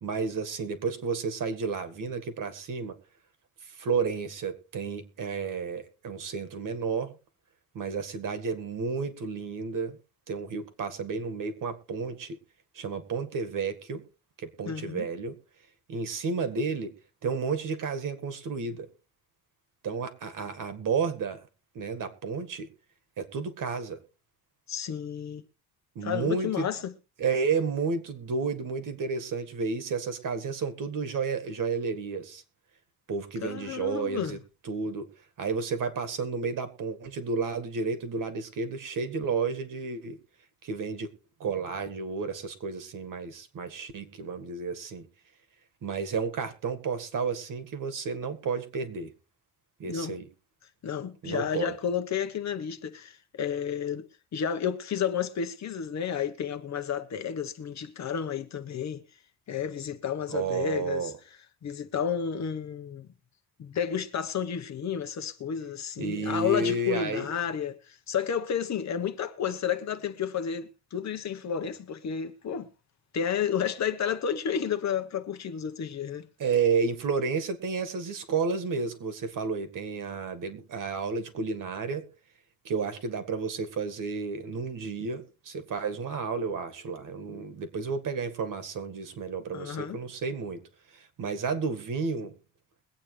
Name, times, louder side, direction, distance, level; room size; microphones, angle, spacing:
voice 1, 0.0-3.0 3.7-7.1 7.8-10.0 10.3-12.4 12.8-14.0 14.4-15.4 15.9-16.9 17.2-18.9 19.8-21.4 21.8-22.7 23.2-24.0 26.0-26.7 27.2-32.4 33.1-34.4 34.7-35.1 35.4-40.2 40.6-41.1 41.4-45.1 45.8-49.1 49.8-50.3 51.2-51.7 60.3-61.1 66.0-67.3 76.4-82.1 82.7-90.6 90.9-92.3, right 5 dB, 50° right, 1.8 m, -31 dB
voice 2, 14.7-15.1 24.7-25.4 26.0-26.9 33.4-34.4 49.9-50.2 50.8-59.0 59.5-61.1 61.6-63.1 63.6-72.7 73.1-76.3 89.5-90.0, left 8 dB, 40° left, 1.0 m, -31 dB
22.5 x 8.5 x 3.3 m
cardioid pair, 155°, 41 cm